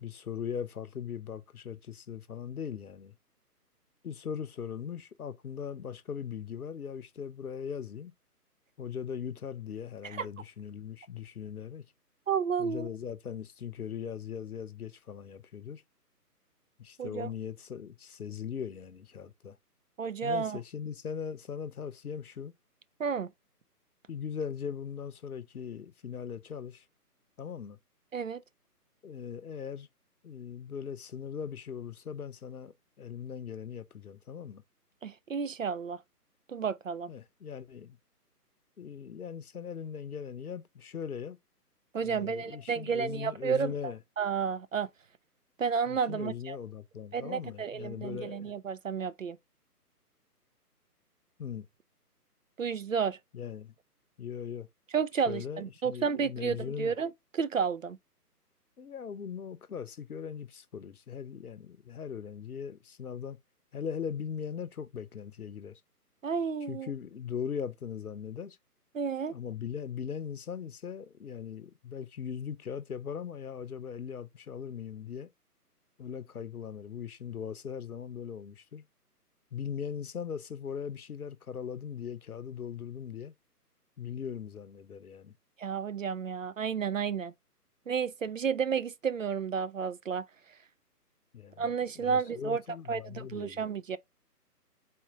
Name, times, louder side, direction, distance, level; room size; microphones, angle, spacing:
voice 1, 0.0-3.1 4.0-8.1 8.8-11.9 12.6-15.8 16.8-19.6 20.2-22.5 24.1-26.9 27.4-27.8 29.0-29.9 30.2-34.6 37.1-38.0 38.8-41.4 41.9-44.0 45.9-48.5 51.4-51.7 53.3-53.7 54.2-54.7 55.3-56.9 58.8-63.4 63.7-65.8 66.7-68.6 69.3-75.3 76.0-78.8 79.5-83.3 84.0-85.3 91.3-91.7 92.0-93.7, left 7 dB, 65° left, 0.7 m, -39 dB
voice 2, 12.3-12.9 17.0-17.3 20.0-20.6 23.0-23.3 28.1-28.4 35.0-36.0 36.5-37.1 41.9-43.7 44.2-44.9 45.6-46.6 47.1-49.4 52.6-53.2 54.9-58.0 66.2-66.9 68.9-69.4 85.6-87.3 87.9-90.2 91.6-92.6 92.9-94.0, right 6 dB, 55° right, 0.5 m, -31 dB
4.2 x 2.5 x 4.8 m
figure-of-eight pair, 140°, 47 cm